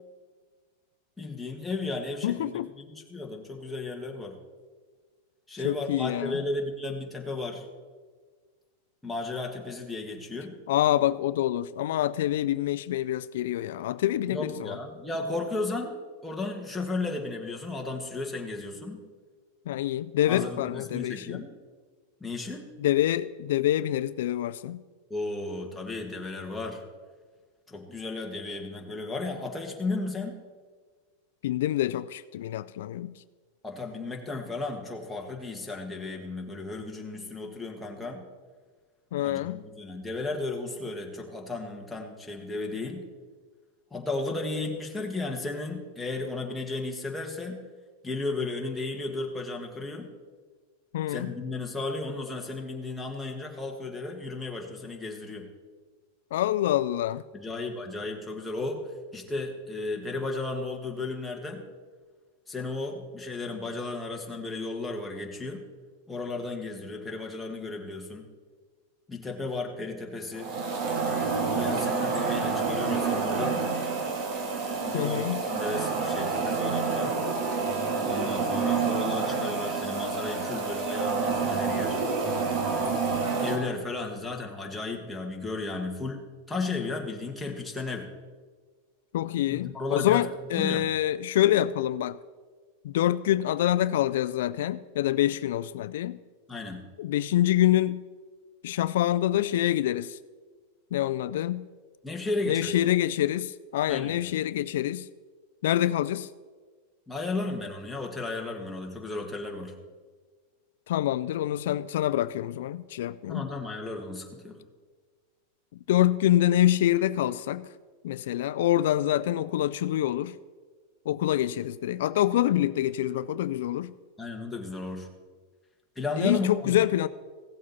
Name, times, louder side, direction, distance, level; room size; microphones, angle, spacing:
voice 1, 1.2-4.4 5.5-7.6 9.0-10.6 14.3-19.0 20.3-21.5 22.2-22.7 25.1-26.8 27.7-30.3 33.6-38.2 39.2-43.1 43.9-47.6 48.0-50.1 51.1-55.5 57.4-58.8 59.1-61.6 62.5-65.6 66.1-68.3 69.1-70.5 71.5-73.7 74.8-77.2 78.0-82.0 83.4-88.1 89.5-90.3 90.5-90.9 96.5-96.9 102.0-102.7 103.9-104.2 107.1-109.8 113.3-114.6 124.2-125.1 125.9-126.9, left 3 dB, 5° left, 1.6 m, -34 dB
voice 2, 2.2-2.7 5.6-6.4 10.7-14.8 19.7-21.4 22.8-24.8 31.4-33.1 39.1-39.6 50.9-51.3 56.3-57.2 74.9-75.4 89.1-92.2 92.8-96.2 97.0-98.0 98.6-100.2 100.9-101.7 102.5-105.1 105.6-106.3 110.9-113.5 115.9-117.7 118.0-120.4 121.1-123.9 126.2-127.1, left 13 dB, 75° left, 0.3 m, -26 dB
sound 1, 70.3-83.6, right 4 dB, 45° right, 2.0 m, -28 dB
16.5 x 7.6 x 4.1 m
supercardioid pair, 140°, 0 cm